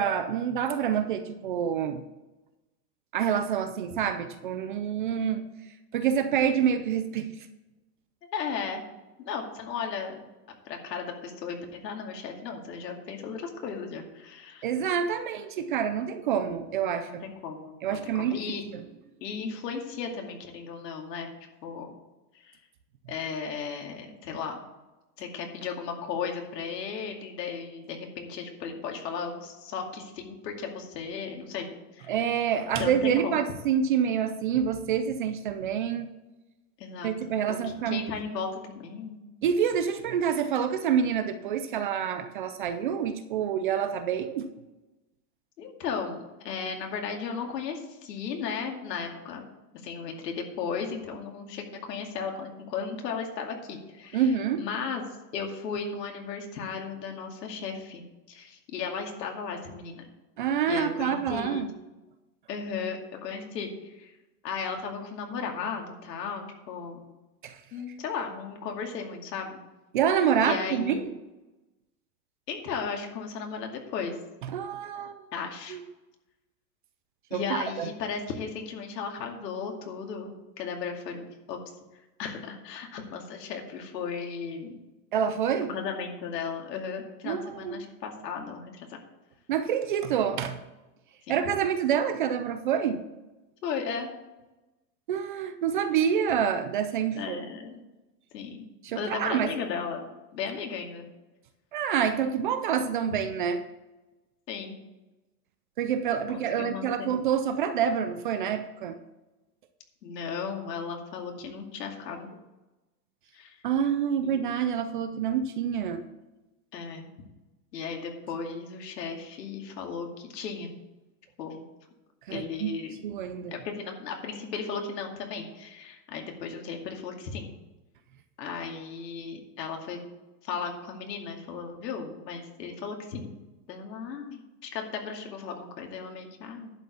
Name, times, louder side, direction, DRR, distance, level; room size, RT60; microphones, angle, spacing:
voice 1, 0.0-2.0 3.1-5.4 5.9-7.3 14.6-17.1 17.8-18.4 18.7-18.8 32.1-36.1 37.0-38.0 39.4-44.5 54.1-54.6 60.4-61.7 67.4-67.6 69.9-71.1 74.5-75.2 75.7-75.8 77.3-77.9 85.1-85.7 87.3-87.8 89.5-90.6 91.3-93.0 95.1-97.4 98.8-99.5 101.7-103.6 105.8-109.0 113.6-116.0 122.3-122.7 123.0-123.5, right 8 dB, 35° right, 9 dB, 0.4 m, -27 dB
voice 2, 8.3-8.8 9.2-10.2 10.5-14.7 17.0-18.6 19.2-21.3 21.6-21.9 22.3-22.6 23.1-24.6 25.2-32.2 32.7-33.5 36.8-37.1 37.5-39.2 45.6-49.5 49.8-55.0 55.3-58.0 58.3-60.1 60.7-61.7 62.5-64.1 64.4-67.1 67.7-69.6 70.4-71.0 72.5-74.2 75.3-75.8 77.3-81.6 81.9-84.8 85.6-89.0 91.3-91.4 93.6-94.1 97.1-97.8 98.3-98.7 98.9-101.0 103.1-103.2 104.5-104.8 106.3-107.1 110.0-112.3 113.3-113.6 114.2-114.4 116.7-117.1 117.7-120.7 121.4-121.6 122.3-123.0 123.5-127.5 128.4-130.0 130.4-133.3 133.7-136.7, left 6 dB, 85° left, 2 dB, 2.5 m, -35 dB
11.0 x 5.1 x 6.9 m, 1.1 s
supercardioid pair, 165°, 48 cm